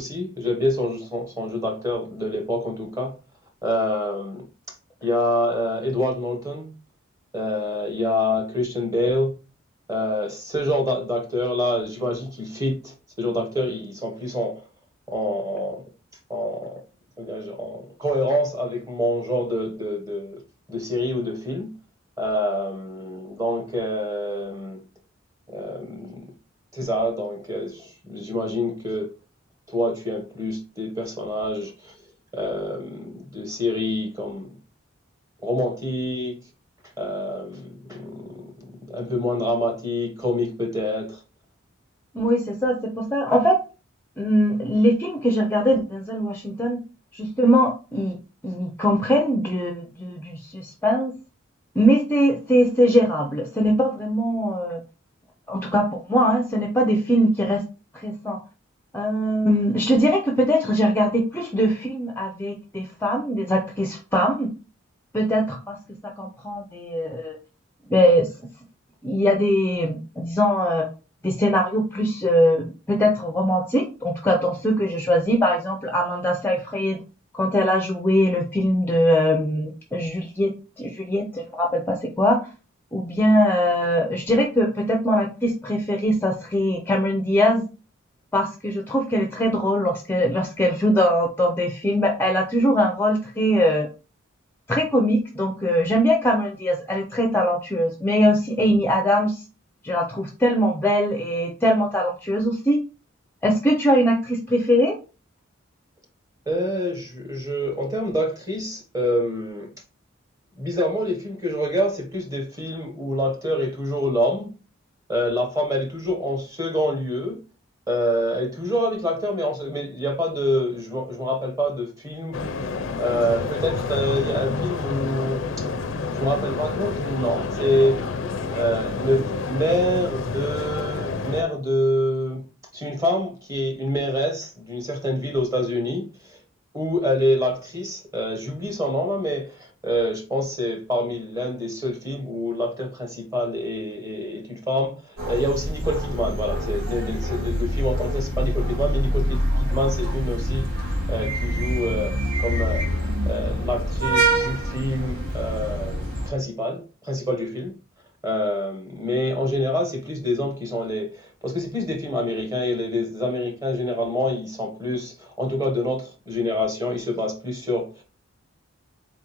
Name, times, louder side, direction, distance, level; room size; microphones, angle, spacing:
voice 1, 0.0-3.2 3.6-4.4 5.0-6.7 7.3-9.3 9.9-14.6 15.1-15.8 16.3-16.8 17.2-20.4 20.7-21.8 22.2-24.8 25.5-26.2 26.7-29.1 29.7-31.9 32.3-34.5 35.4-36.4 37.0-41.2 106.5-109.7 110.6-114.5 115.1-117.4 117.9-122.4 123.0-125.7 126.1-128.0 128.5-132.4 132.7-136.4 136.7-152.1 152.4-157.7 158.2-168.0, left 1 dB, 15° right, 1.0 m, -26 dB
voice 2, 42.1-43.6 44.2-46.8 47.1-48.2 48.4-51.1 51.8-54.8 55.5-57.6 57.9-58.4 58.9-64.5 65.1-65.8 66.2-67.4 67.9-68.3 69.0-70.9 71.2-77.0 77.3-80.5 80.8-82.4 82.9-87.6 88.3-93.9 94.7-99.4 99.8-102.8 103.4-105.0, equal, 10° left, 0.5 m, -21 dB
sound 1, 122.3-131.4, left 4 dB, 70° left, 0.4 m, -29 dB
sound 2, 145.2-156.3, right 1 dB, 85° right, 1.7 m, -25 dB
4.1 x 3.6 x 2.9 m
head